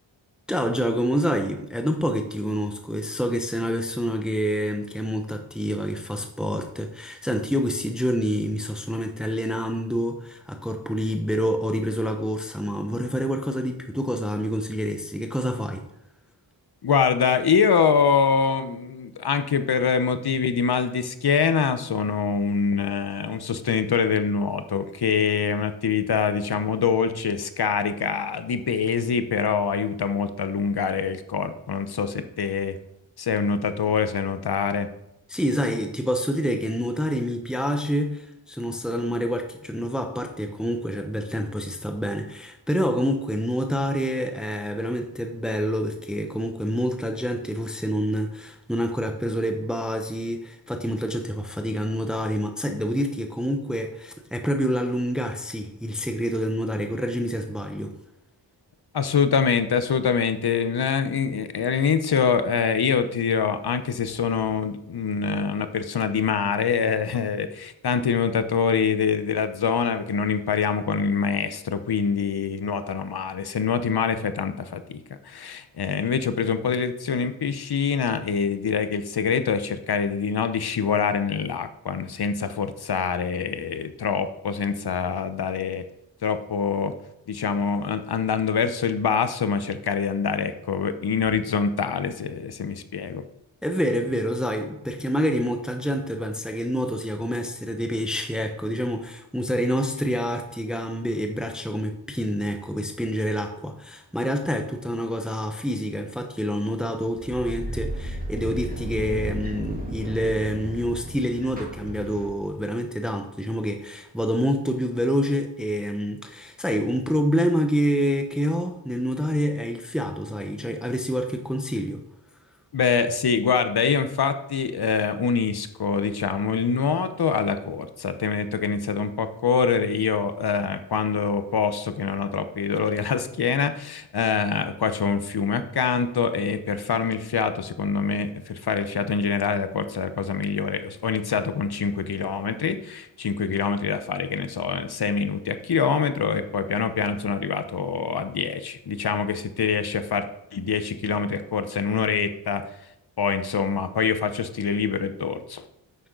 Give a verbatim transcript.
Ciao Giacomo, sai, è da un po' che ti conosco e so che sei una persona che, che è molto attiva, che fa sport. Senti, io questi giorni mi sto solamente allenando a corpo libero, ho ripreso la corsa, ma vorrei fare qualcosa di più. Tu cosa mi consiglieresti? Che cosa fai? Guarda, io anche per motivi di mal di schiena sono un, eh, un sostenitore del nuoto, che è un'attività, diciamo, dolce, scarica di pesi, però aiuta molto a allungare il corpo. Non so se te sei un nuotatore, sai nuotare. Sì, sai, ti posso dire che nuotare mi piace, sono stato al mare qualche giorno fa, a parte che comunque c'è bel tempo, si sta bene, però comunque nuotare è veramente bello perché comunque molta gente forse non, non ha ancora preso le basi, infatti molta gente fa fatica a nuotare, ma sai, devo dirti che comunque è proprio l'allungarsi il segreto del nuotare, correggimi se sbaglio. Assolutamente, assolutamente. Eh, All'inizio eh, io ti dirò, anche se sono un- una persona di mare, eh, tanti nuotatori de- della zona che non impariamo con il maestro, quindi nuotano male. Se nuoti male fai tanta fatica. Eh, invece ho preso un po' di lezioni in piscina e direi che il segreto è cercare di, no, di scivolare nell'acqua senza forzare troppo, senza dare troppo, diciamo, a- andando verso il basso, ma cercare di andare, ecco, in orizzontale, se, se mi spiego. È vero, è vero, sai, perché magari molta gente pensa che il nuoto sia come essere dei pesci, ecco, diciamo, usare i nostri arti, gambe e braccia come pinne, ecco, per spingere l'acqua, ma in realtà è tutta una cosa fisica, infatti l'ho notato ultimamente e devo dirti che mh, il mio stile di nuoto è cambiato veramente tanto, diciamo che vado molto più veloce e, mh, sai, un problema che, che ho nel nuotare è il fiato, sai, cioè avresti qualche consiglio? Beh, sì, guarda, io infatti eh, unisco, diciamo, il nuoto alla corsa. Te mi hai detto che hai iniziato un po' a correre, io eh, quando posso, che non ho troppi dolori alla schiena, eh, qua c'è un fiume accanto e per farmi il fiato, secondo me, per fare il fiato in generale, la corsa è la cosa migliore. Ho iniziato con cinque chilometri, cinque chilometri da fare, che ne so, sei minuti a chilometro e poi piano piano sono arrivato a dieci. Diciamo che se ti riesci a fare i dieci chilometri a corsa in un'oretta, poi insomma, poi io faccio stile libero e dorso.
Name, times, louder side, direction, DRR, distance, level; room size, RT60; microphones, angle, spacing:
voice 1, 0.5-15.8 35.3-58.0 93.6-122.0, equal, ahead, 4 dB, 1.0 m, -27 dB
voice 2, 16.8-32.8 33.2-34.9 58.9-85.8 86.2-86.9 87.3-93.2 122.7-152.6 153.2-155.6, left 6 dB, 55° left, 11 dB, 0.9 m, -25 dB
sound 1, 107.1-112.6, equal, 20° right, 2.2 m, -34 dB
9.4 x 6.4 x 3.9 m, 0.81 s
cardioid pair, 55°, 46 cm